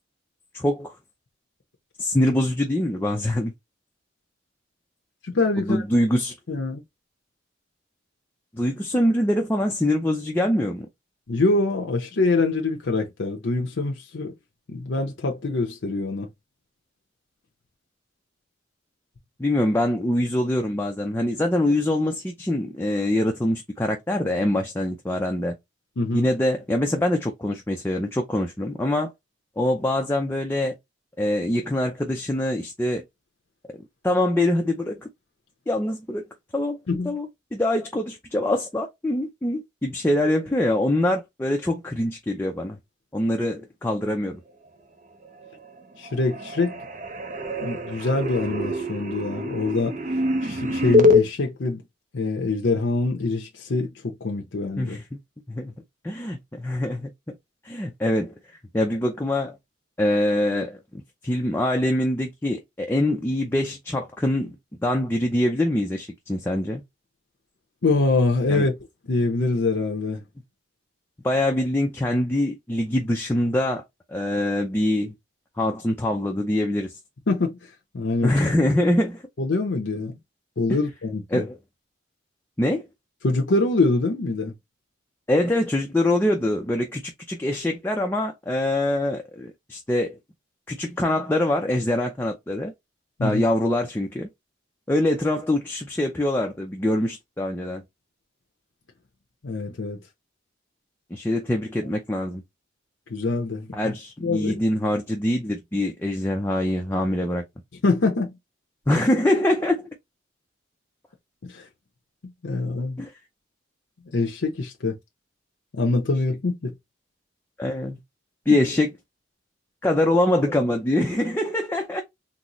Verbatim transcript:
Çok sinir bozucu değil mi bazen? Süper bir Bu du- duygu, karakter ya. duygu sömürüleri falan sinir bozucu gelmiyor mu? Yo, aşırı eğlenceli bir karakter. Duygu sömürüsü bence tatlı gösteriyor onu. Bilmiyorum, ben uyuz oluyorum bazen. Hani zaten uyuz olması için e, yaratılmış bir karakter de en baştan itibaren de. Hı hı. Yine de ya mesela ben de çok konuşmayı seviyorum. Çok konuşurum ama o bazen böyle e, yakın arkadaşını işte tamam beni hadi bırakın. Yalnız bırakın. Tamam tamam. Bir daha hiç konuşmayacağım asla. Hı, hı gibi şeyler yapıyor ya. Onlar böyle çok cringe geliyor bana. Onları kaldıramıyorum. Shrek, Shrek güzel bir animasyondu ya. Orada ş- şeyin eşekle e, ejderhanın ilişkisi çok komikti bence. Evet. Ya bir bakıma e, film alemindeki en iyi beş çapkından biri diyebilir miyiz Eşek için sence? Ah, Yani evet diyebiliriz herhalde. bayağı bildiğin kendi ligi dışında e, bir hatun tavladı diyebiliriz. Aynen. Oluyor muydu ya? Oluyordu sanki. E, ne? Çocukları oluyordu değil mi bir de? Evet evet, çocukları oluyordu. Böyle küçük küçük eşekler ama e, işte küçük kanatları var. Ejderha kanatları. Hı Daha hı. yavrular çünkü. Öyle etrafta uçuşup şey yapıyorlardı. Bir görmüştük daha önceden. Evet, evet. Şeyde tebrik etmek lazım. Güzeldi. Her Güzeldi. yiğidin harcı değildir bir ejderhayı hamile bırakmak. Ya, eşek işte. Eşek. Anlatamıyorsun ki. Aynen. Bir eşek kadar olamadık ama diye.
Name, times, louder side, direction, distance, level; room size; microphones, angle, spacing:
voice 1, 0.5-0.9 2.0-3.5 5.6-6.3 8.5-10.9 19.4-25.6 26.1-29.1 29.6-30.7 31.2-33.0 34.0-35.0 35.7-36.3 36.5-36.8 37.1-42.8 43.1-44.4 54.8-55.0 55.5-55.7 56.0-57.3 57.6-58.3 58.7-59.6 60.0-64.6 64.8-66.8 68.5-68.7 71.2-73.8 74.1-75.1 75.6-76.9 78.2-79.2 80.7-80.8 81.3-81.6 82.6-82.9 85.3-90.1 90.7-92.7 93.2-94.3 94.9-97.8 101.1-102.4 103.7-107.4 108.9-109.9 113.0-113.1 117.6-118.0 118.5-118.9 119.8-122.0, left 1 dB, 10° left, 0.4 m, -24 dB
voice 2, 5.2-5.8 6.5-6.8 11.3-14.3 14.7-16.3 26.0-26.3 36.9-37.2 46.0-46.8 47.6-50.0 50.4-51.8 52.1-55.0 67.8-68.7 69.1-70.2 77.3-77.6 77.9-78.3 79.4-80.2 80.6-81.5 83.2-84.5 93.2-93.4 99.4-100.0 103.1-103.9 104.2-104.6 107.8-108.3 111.4-111.7 112.4-113.0 114.1-115.0 115.7-116.7, left 3 dB, 70° left, 0.6 m, -24 dB
sound 1, 45.2-45.8 46.0-51.2, left 3 dB, 40° right, 0.5 m, -24 dB
3.9 x 2.0 x 3.0 m
head